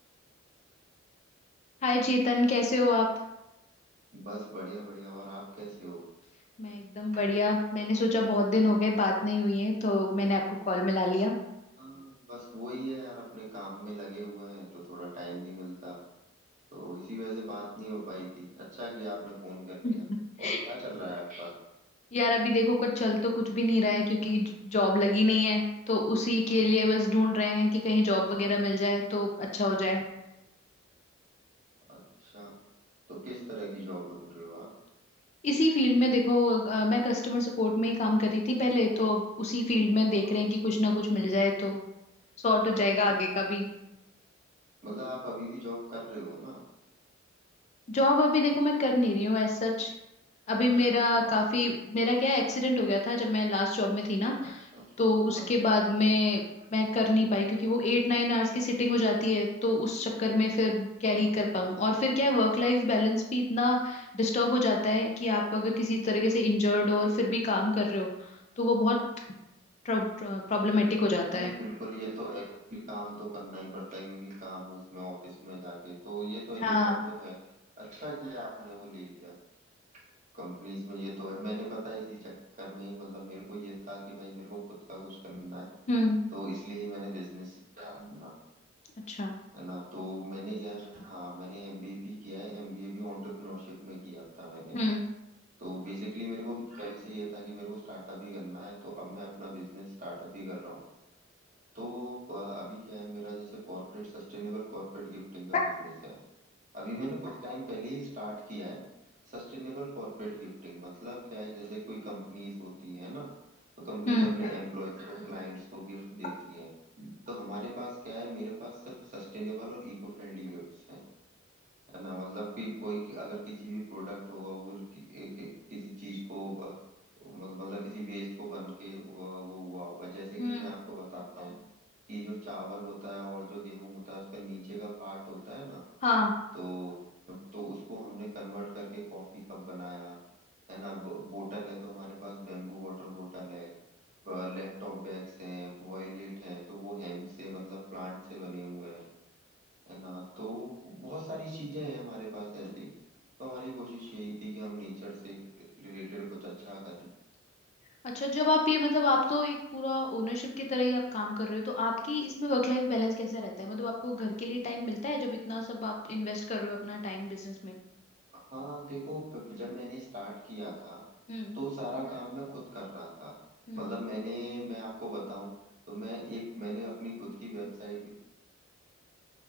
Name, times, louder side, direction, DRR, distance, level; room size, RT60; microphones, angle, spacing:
voice 1, 1.8-3.1 6.6-10.4 10.7-11.4 19.8-19.9 20.4-20.6 22.1-30.0 35.4-41.8 42.4-43.7 47.9-49.9 50.5-54.6 55.0-56.4 56.7-69.0 69.8-71.5 76.6-77.0 85.9-86.2 89.1-89.4 94.7-95.0 105.5-105.6 114.1-114.5 130.4-130.7 136.0-136.3 158.0-167.8 171.3-171.6 173.7-173.8, left 2 dB, 35° left, 1 dB, 0.4 m, -27 dB
voice 2, 4.1-6.0 11.8-16.0 16.7-20.0 20.4-21.6 31.9-32.5 33.1-34.7 40.2-40.4 42.7-43.2 44.8-46.6 50.5-51.4 54.4-54.9 55.3-55.8 61.0-61.3 71.2-77.4 77.8-79.4 80.3-85.7 86.3-88.3 89.5-94.8 95.6-100.8 101.7-106.2 106.7-108.8 109.2-113.3 113.8-116.7 117.0-121.0 121.9-126.8 127.2-131.7 132.1-135.8 136.5-136.9 137.3-140.1 140.7-143.7 144.2-149.0 149.9-152.9 153.4-157.1 168.5-171.0 171.5-173.3 173.7-175.5 175.9-178.1, right 1 dB, 40° right, -5 dB, 1.1 m, -41 dB
5.6 x 2.2 x 2.8 m, 0.90 s
head